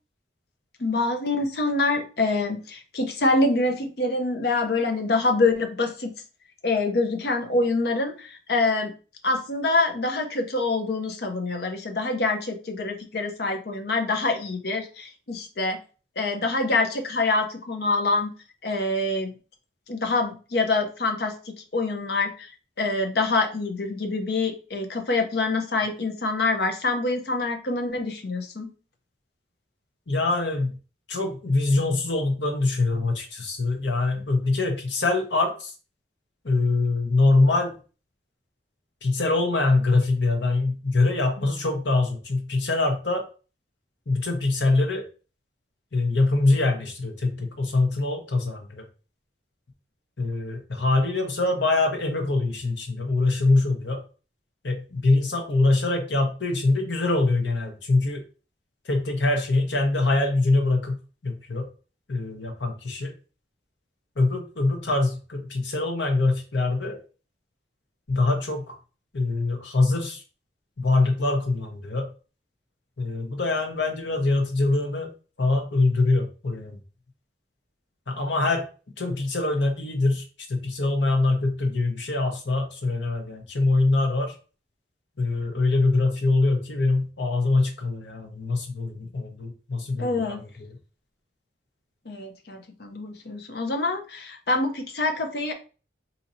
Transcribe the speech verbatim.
Bazı insanlar, eee, pikselli grafiklerin veya, böyle, hani, daha, böyle, basit, eee, gözüken oyunların, eee, aslında daha kötü olduğunu savunuyorlar. İşte, daha gerçekçi grafiklere sahip oyunlar daha iyidir. İşte, eee, daha gerçek hayatı konu alan, eee, daha ya da fantastik oyunlar, eee, daha iyidir gibi bir, eee, kafa yapılarına sahip insanlar var. Sen bu insanlar hakkında ne düşünüyorsun? Yani, çok vizyonsuz olduklarını düşünüyorum açıkçası. Yani, ö bir kere piksel art, ııı, normal piksel olmayan grafiklerden göre yapması çok daha zor. Çünkü piksel art'ta bütün pikselleri, eee, yapımcı yerleştiriyor tek tek. O sanatını o tasarlıyor. Eee, hâliyle bu sefer bayağı bir emek oluyor işin içinde, uğraşılmış oluyor. E, bir insan uğraşarak yaptığı için de güzel oluyor genelde. Çünkü tek tek her şeyi kendi hayal gücüne bırakıp yapıyor, ııı, yapan kişi. Öbür öbür tarz g piksel olmayan grafiklerde daha çok, ııı, hazır varlıklar kullanılıyor. Eee, bu da, yani, bence biraz yaratıcılığını falan öldürüyor oyunun. Ha, ama her tüm piksel oyunlar iyidir, işte, piksel olmayanlar kötüdür gibi bir şey asla söylenemez yani. Kimi oyunlar var, ııı, öyle bir grafiği oluyor ki benim ağzım açık kalıyor yani. "Bu nasıl bir oyun oldu, nasıl bir oyun Evet. ya?" diye. Evet, gerçekten doğru söylüyorsun. O zaman ben bu piksel kafayı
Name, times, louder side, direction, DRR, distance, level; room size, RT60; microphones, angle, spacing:
voice 1, 0.8-6.1 6.6-8.9 9.2-15.8 16.2-18.3 18.6-19.3 19.9-21.3 21.7-22.5 22.8-28.7 90.0-90.4 92.1-95.5, left 3 dB, 55° left, 4 dB, 0.6 m, -25 dB
voice 2, 30.1-30.8 31.1-35.7 36.4-37.7 39.0-43.2 44.1-45.1 45.9-48.8 50.2-54.0 54.6-58.2 58.8-61.0 61.2-61.7 62.1-63.1 64.2-67.0 68.1-68.8 69.1-70.2 70.8-72.1 73.0-75.1 75.4-76.8 78.1-78.7 79.0-84.3 85.2-90.8, left 2 dB, 75° left, 3 dB, 0.9 m, -24 dB
4.1 x 2.8 x 2.6 m, 0.35 s
head